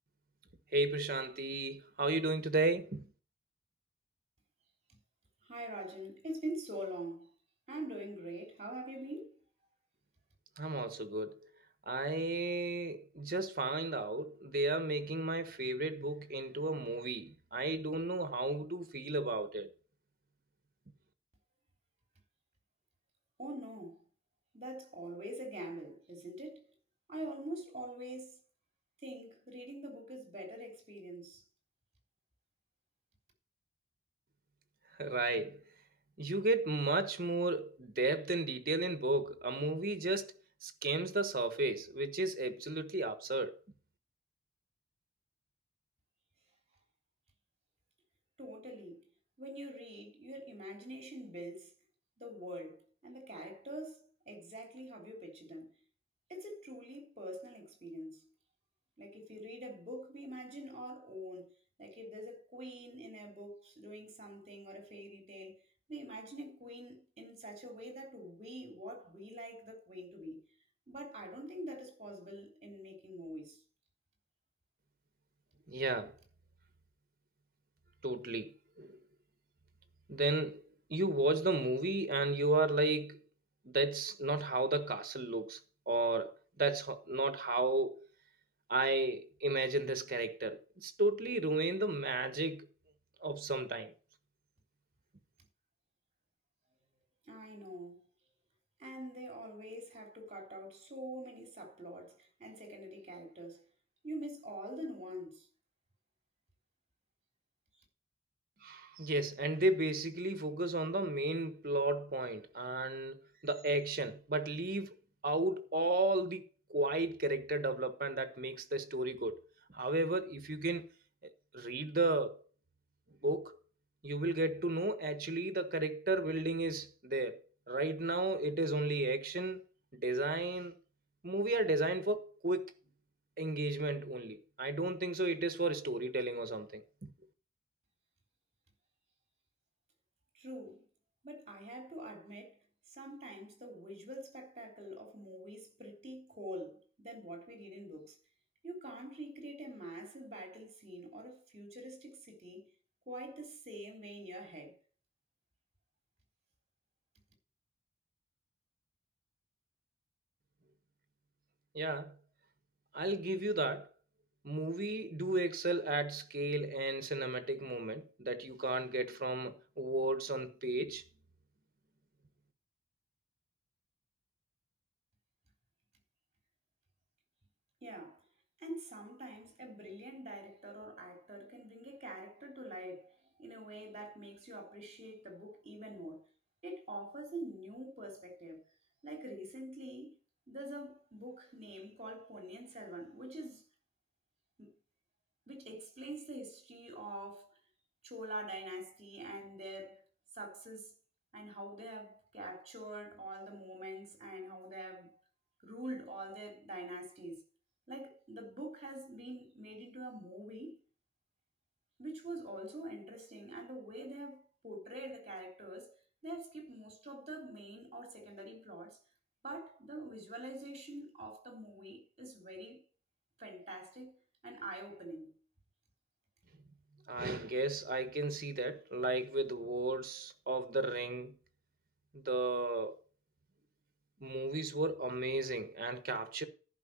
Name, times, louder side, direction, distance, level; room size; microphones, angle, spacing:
voice 1, 0.7-3.1 10.6-11.4 11.9-19.7 35.0-35.6 36.2-40.3 40.6-43.6 75.7-76.1 78.0-78.5 78.8-79.0 80.1-80.6 80.9-83.2 83.6-85.6 85.9-88.1 88.7-92.7 93.2-93.9 108.6-113.2 113.4-114.9 115.2-116.4 116.7-119.4 119.7-120.8 121.5-122.4 123.2-123.6 124.0-129.6 129.9-130.7 131.2-132.7 133.4-137.1 161.7-162.1 162.9-163.9 164.4-171.0 227.1-231.4 232.1-232.9 234.2-236.4, right 2 dB, 55° right, 1.2 m, -34 dB
voice 2, 5.4-7.3 7.7-9.4 23.4-24.0 24.5-26.7 27.1-28.4 29.0-31.4 48.4-49.1 49.4-51.7 52.2-55.7 56.3-58.3 59.0-61.5 61.8-65.6 65.9-70.4 70.9-73.6 97.2-98.0 98.8-103.6 104.0-105.5 140.3-140.8 141.2-142.6 142.9-148.2 148.6-152.7 153.1-154.8 177.8-178.2 178.6-186.3 186.6-188.6 189.0-190.1 190.5-193.6 194.6-194.7 195.5-197.5 198.0-200.0 200.3-200.9 201.3-205.2 205.6-207.4 207.9-210.8 212.0-215.9 216.2-219.0 219.4-222.8 223.4-224.1 224.4-225.4, right 1 dB, 40° right, 3.5 m, -46 dB
11.0 x 5.3 x 7.4 m
head